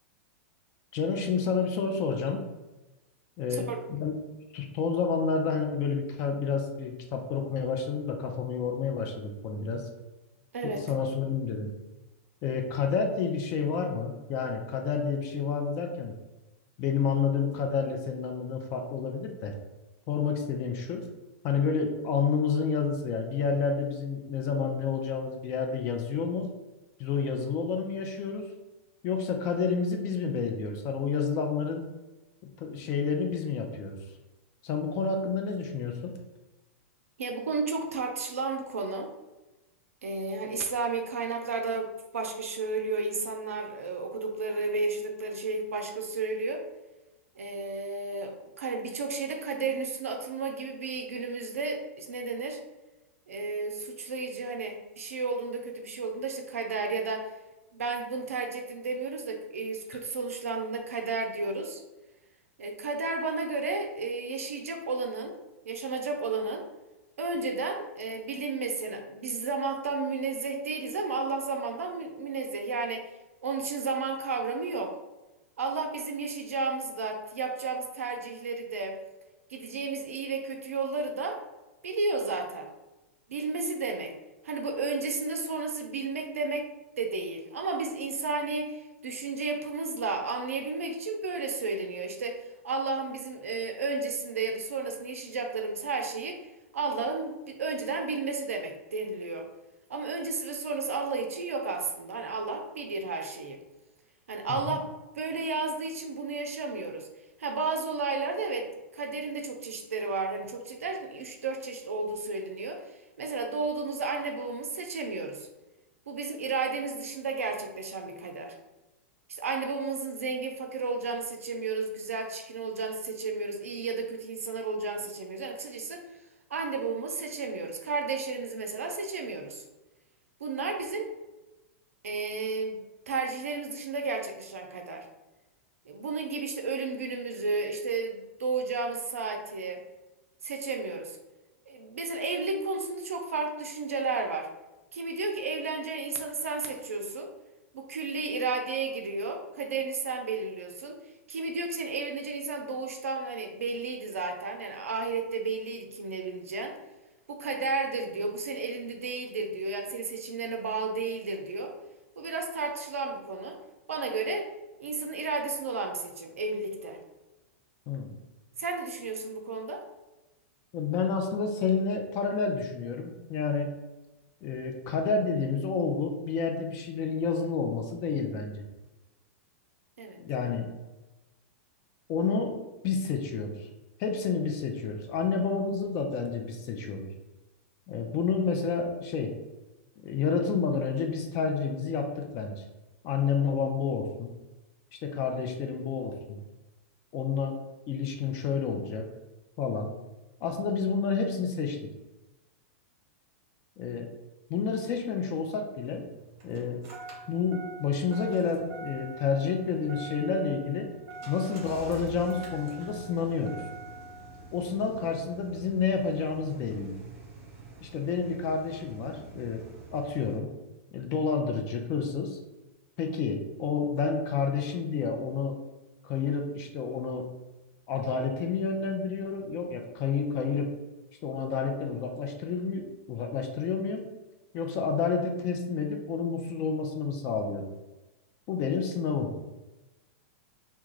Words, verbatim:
Canım şimdi sana bir soru soracağım. Ee, Sor. ben son zamanlarda hani böyle bir, ta- biraz bir kitaplar okumaya başladım da kafamı yormaya başladı bu konu biraz. Bir Evet. sana sorayım dedim. Ee, kader diye bir şey var mı? Yani kader diye bir şey var mı derken benim anladığım kaderle senin anladığın farklı olabilir de sormak istediğim şu. Hani böyle alnımızın yazısı yani bir yerlerde bizim ne zaman ne olacağımız bir yerde yazıyor mu? Biz o yazılı olanı mı yaşıyoruz? Yoksa kaderimizi biz mi belirliyoruz? Hani o yazılanların t- şeylerini biz mi yapıyoruz? Sen bu konu hakkında ne düşünüyorsun? Ya bu konu çok tartışılan bir konu. Ee, hani İslami kaynaklarda başka söylüyor, insanlar e, okudukları ve yaşadıkları şey başka söylüyor. Ee, hani birçok şeyde kaderin üstüne atılma gibi bir günümüzde işte ne denir? Ee, suçlayıcı hani bir şey olduğunda kötü bir şey olduğunda işte kader ya da ben bunu tercih ettim demiyoruz da e, kötü sonuçlandığında kader diyoruz. E, kader bana göre e, yaşayacak olanın, yaşanacak olanın önceden e, bilinmesini. Biz zamandan münezzeh değiliz ama Allah zamandan mü- münezzeh. Yani onun için zaman kavramı yok. Allah bizim yaşayacağımız da, yapacağımız tercihleri de, gideceğimiz iyi ve kötü yolları da biliyor zaten. Bilmesi demek. Hani bu öncesinde sonrası bilmek demek de değil. Ama biz insani düşünce yapımızla anlayabilmek için böyle söyleniyor. İşte Allah'ın bizim e, öncesinde ya da sonrasında yaşayacaklarımız her şeyi Allah'ın bi- önceden bilmesi demek deniliyor. Ama öncesi ve sonrası Allah için yok aslında. Hani Allah bilir her şeyi. Hani Hı hı. Allah böyle yazdığı için bunu yaşamıyoruz. Ha bazı olaylarda evet kaderin de çok çeşitleri var. Hani çok çeşit derken üç dört çeşit olduğu söyleniyor. Mesela doğduğumuzda anne babamızı seçemiyoruz. Bu bizim irademiz dışında gerçekleşen bir kader. İşte anne babamızın zengin fakir olacağını seçemiyoruz, güzel çirkin olacağını seçemiyoruz, iyi ya da kötü insanlar olacağını seçemiyoruz. Yani kısacası anne babamızı seçemiyoruz. Kardeşlerimizi mesela seçemiyoruz. Bunlar bizim eee, tercihlerimiz dışında gerçekleşen kader. Bunun gibi işte ölüm günümüzü, işte doğacağımız saati seçemiyoruz. Mesela evlilik konusunda çok farklı düşünceler var. Kimi diyor ki evleneceğin insanı sen seçiyorsun. Bu külli iradeye giriyor. Kaderini sen belirliyorsun. Kimi diyor ki senin evleneceğin insan doğuştan hani belliydi zaten. Yani ahirette belliydi kimin evleneceğin. Bu kaderdir diyor. Bu senin elinde değildir diyor. Yani senin seçimlerine bağlı değildir diyor. Bu biraz tartışılan bir konu. Bana göre insanın iradesinde olan bir seçim evlilikte. Hı. Sen ne düşünüyorsun bu konuda? Ben aslında seninle paralel düşünüyorum. Yani e, kader dediğimiz olgu bir yerde bir şeylerin yazılı olması değil bence. Evet. Yani onu biz seçiyoruz. Hepsini biz seçiyoruz. Anne babamızı da bence biz seçiyoruz. E, bunu mesela şey e, yaratılmadan önce biz tercihimizi yaptık bence. Annem babam bu olsun. İşte kardeşlerim bu olsun. Onunla ilişkim şöyle olacak falan. Aslında biz bunların hepsini seçtik. E, bunları seçmemiş olsak bile e, bu başımıza gelen e, tercih etmediğimiz şeylerle ilgili nasıl davranacağımız konusunda sınanıyoruz. O sınav karşısında bizim ne yapacağımız belli. İşte benim bir kardeşim var, e, atıyorum, e, dolandırıcı, hırsız. Peki o ben kardeşim diye onu kayırıp işte onu adalete mi yönlendiriyorum? Yok ya kayı kayırıp işte onu adaletten uzaklaştırıyor muyum? Uzaklaştırıyor muyum? Yoksa adalete teslim edip onun mutsuz olmasını mı sağlıyorum? Bu benim sınavım.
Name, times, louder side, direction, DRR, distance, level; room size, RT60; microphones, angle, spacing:
voice 1, 0.9-2.4 3.4-4.1 4.5-9.9 10.6-11.7 12.4-16.1 16.8-19.5 20.1-21.1 21.4-26.5 27.0-28.5 29.0-31.8 32.6-34.0 34.6-36.1 104.5-104.8 167.9-168.2 170.7-173.7 174.4-178.6 180.2-180.7 182.1-183.5 184.0-187.1 187.9-189.3 190.0-192.6 193.0-194.3 195.0-196.4 197.1-197.6 197.9-199.1 199.6-199.9 200.4-201.8 203.8-204.1 204.5-206.0 206.4-206.8 207.3-210.9 211.3-213.6 214.5-217.0 217.8-219.6 219.9-220.5 220.9-222.4 223.0-225.6 226.0-227.3 227.9-230.7 231.2-234.0 234.5-237.7 238.5-239.5, left 5 dB, 40° left, 3 dB, 0.5 m, -29 dB
voice 2, 3.5-3.8 10.5-10.9 37.2-39.1 40.0-46.6 47.4-52.6 53.3-57.3 57.7-61.8 62.6-65.4 65.7-66.6 67.2-73.1 73.4-75.0 75.6-79.0 79.5-81.4 81.8-82.7 83.3-84.1 84.4-86.7 87.0-96.4 96.7-99.5 99.9-103.6 104.3-107.1 107.4-115.5 116.1-118.5 119.3-126.0 126.5-129.6 130.4-131.1 132.0-135.1 135.9-139.8 140.4-141.2 141.7-144.5 144.9-147.3 147.7-151.0 151.3-156.8 157.3-161.7 162.2-163.6 163.9-164.5 164.8-167.0 168.6-169.8 180.0-180.2, right 3 dB, 75° right, 3 dB, 0.3 m, -32 dB
Engine starting, 205.4-220.4, right 3 dB, 40° right, 0.8 m, -46 dB
2.3 x 2.2 x 3.1 m, 1.1 s
figure-of-eight pair, 100°, 8 cm